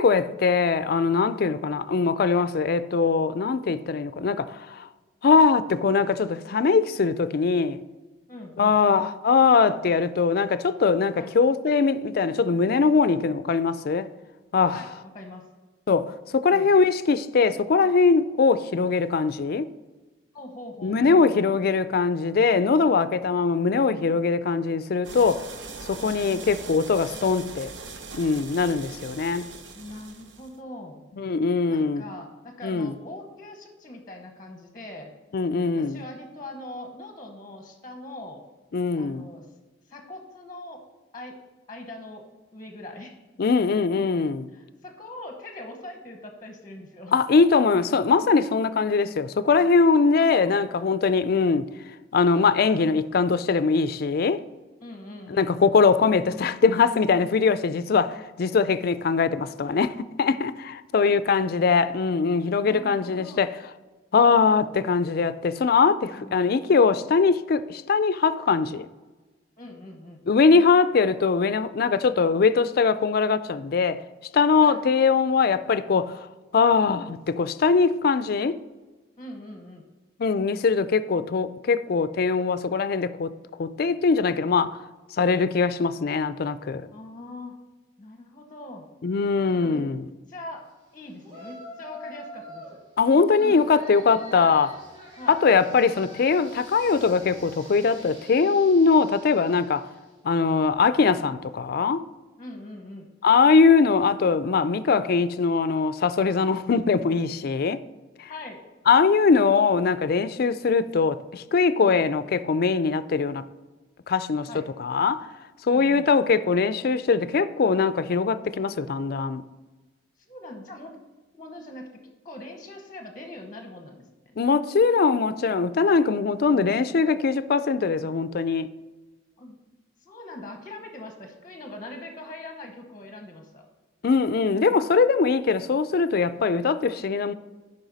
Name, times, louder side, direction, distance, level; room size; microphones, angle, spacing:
voice 1, 0.0-4.9 5.2-7.8 8.6-14.1 14.5-14.8 15.9-19.7 20.8-25.5 25.9-27.7 28.1-29.5 31.2-32.0 32.6-32.9 35.3-36.0 38.7-39.3 43.4-44.5 47.1-51.7 52.1-54.4 55.3-63.5 64.1-68.9 70.3-74.0 74.3-76.3 76.5-78.6 80.2-83.3 83.6-84.8 85.2-86.9 89.0-90.0 93.0-94.7 95.3-99.9 100.2-102.0 103.2-107.8 108.2-108.3 108.9-113.4 114.1-115.3 115.6-119.4 124.4-128.7 134.0-137.3, left 5 dB, 55° left, 0.4 m, -21 dB
voice 2, 8.3-8.8 11.1-11.3 14.7-14.9 15.1-15.4 16.5-16.7 20.3-21.2 26.0-26.3 29.7-31.0 31.7-35.1 35.6-38.4 38.9-39.5 39.9-40.8 41.1-41.4 41.7-42.3 42.5-43.2 44.5-47.2 50.2-50.7 54.8-55.5 62.6-63.4 66.0-66.5 69.6-70.2 74.6-74.8 79.2-79.8 86.9-87.6 88.0-88.9 89.4-89.9 90.3-90.7 90.9-92.7 93.4-93.9 94.3-94.5 95.2-95.4 102.4-103.1 108.3-108.6 111.8-112.0 114.5-114.7 115.7-116.1 120.3-121.0 121.3-124.0 127.0-127.3 129.4-129.6 130.0-133.7, left 1 dB, 20° left, 0.9 m, -41 dB
sound 1, 25.0-30.6, right 4 dB, 75° right, 0.8 m, -41 dB
Yell, 91.2-92.8 93.3-100.1, equal, 25° right, 2.7 m, -45 dB
9.0 x 5.4 x 4.0 m
head